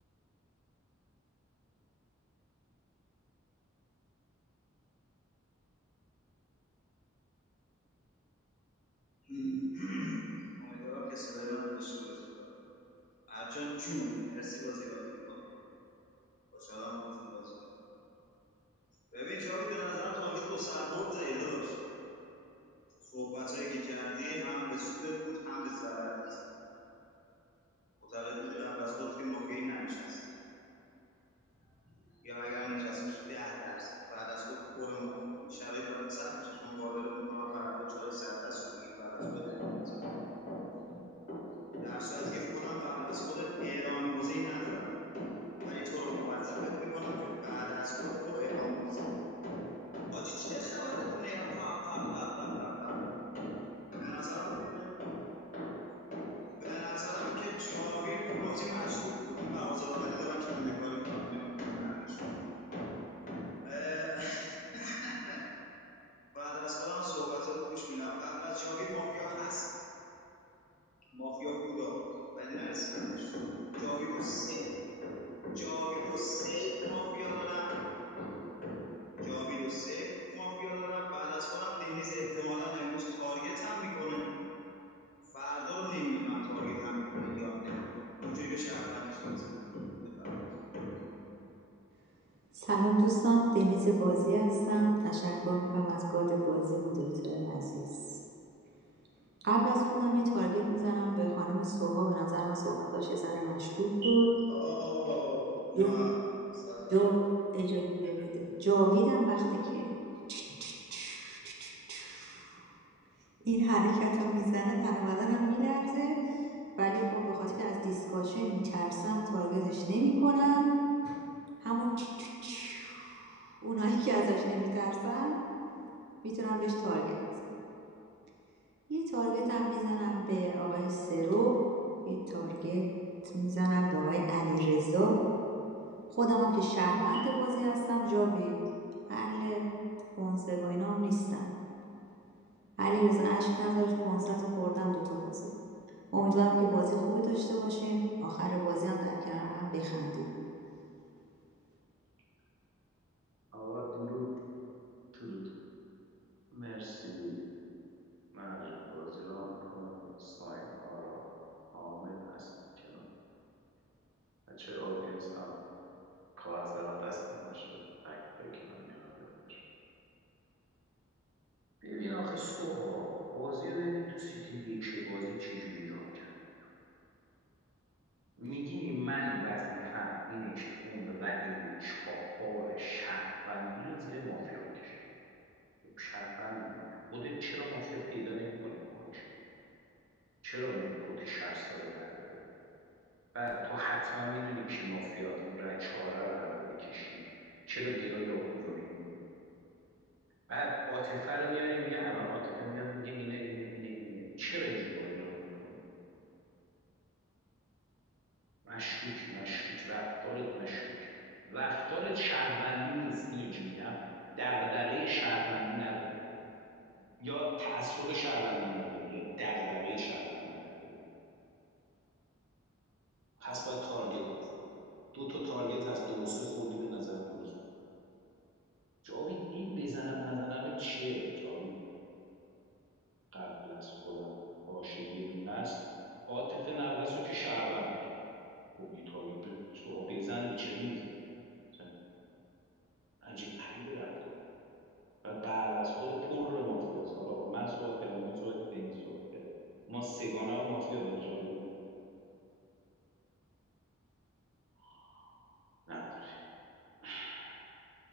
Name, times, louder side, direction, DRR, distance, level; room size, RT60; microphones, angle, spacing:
voice 1, 9.3-10.2 10.6-12.5 13.3-15.4 16.5-17.5 19.1-21.8 23.1-26.4 28.1-30.2 32.2-41.0 41.3-41.5 41.7-44.9 45.1-45.3 45.6-49.6 49.9-53.0 53.3-53.5 53.9-55.2 55.5-55.7 56.1-56.4 56.6-62.4 62.7-62.9 63.3-65.4 66.3-69.8 71.1-72.0 72.4-74.7 75.0-75.1 75.4-77.9 78.2-78.3 78.6-78.8 79.2-84.3 85.3-87.8 88.2-89.4 89.7-89.9 90.2-90.5 90.7-90.9 104.5-106.2 106.5-107.2, equal, 40° left, -5 dB, 0.8 m, -38 dB
voice 2, 92.6-97.8 99.4-104.3 105.8-105.9 106.9-107.2 107.5-110.0 110.3-112.6 113.4-116.2 116.8-120.7 121.0-121.2 121.6-125.4 126.2-127.2 128.9-131.5 132.0-132.8 133.3-135.2 136.1-138.5 139.1-139.6 140.2-141.5 142.8-145.4 146.1-150.3, right 2 dB, 50° right, -2 dB, 0.4 m, -30 dB
voice 3, 153.5-154.3 155.1-155.4 156.5-157.4 158.3-161.2 161.7-162.5 162.9-163.0 164.6-165.5 166.4-169.6 171.8-176.3 178.4-185.0 186.0-189.2 190.4-192.2 193.3-199.2 200.5-205.8 208.6-211.1 211.5-214.1 214.4-216.2 217.2-220.8 223.4-224.6 225.1-227.5 229.0-231.7 233.3-235.8 236.3-237.9 238.7-241.1 241.8-241.9 243.2-244.3 245.2-249.5 249.9-251.6 254.8-255.3 255.9-256.5 257.0-257.6, right 1 dB, 75° right, -5 dB, 0.7 m, -38 dB
6.0 x 2.4 x 2.9 m, 2.8 s
head